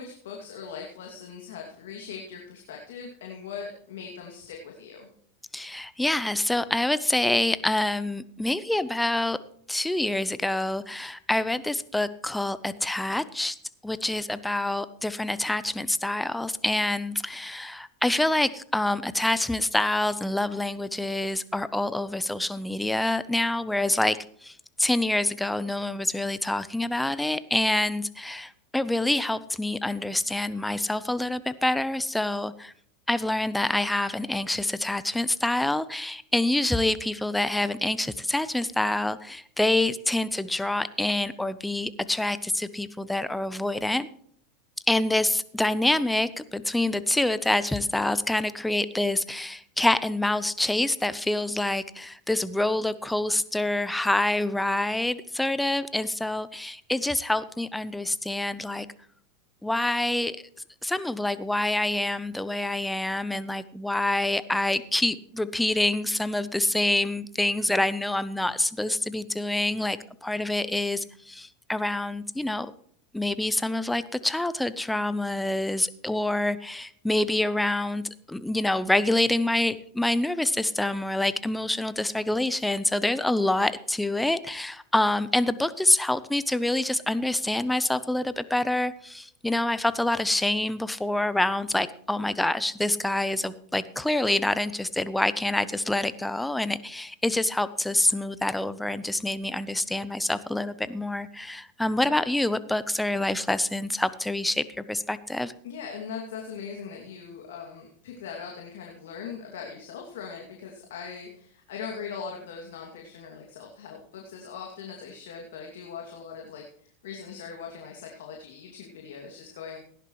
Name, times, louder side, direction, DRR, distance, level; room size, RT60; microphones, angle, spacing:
voice 1, 0.0-5.1 105.6-119.8, left 6 dB, 75° left, 0 dB, 2.4 m, -40 dB
voice 2, 5.5-9.4 9.7-13.6 13.8-32.7 33.1-44.1 44.9-58.9 59.6-60.4 60.8-72.7 73.1-105.5, left 1 dB, 5° left, 15 dB, 0.8 m, -26 dB
17.0 x 10.5 x 3.2 m, 0.63 s
hypercardioid pair, 100°, 0 cm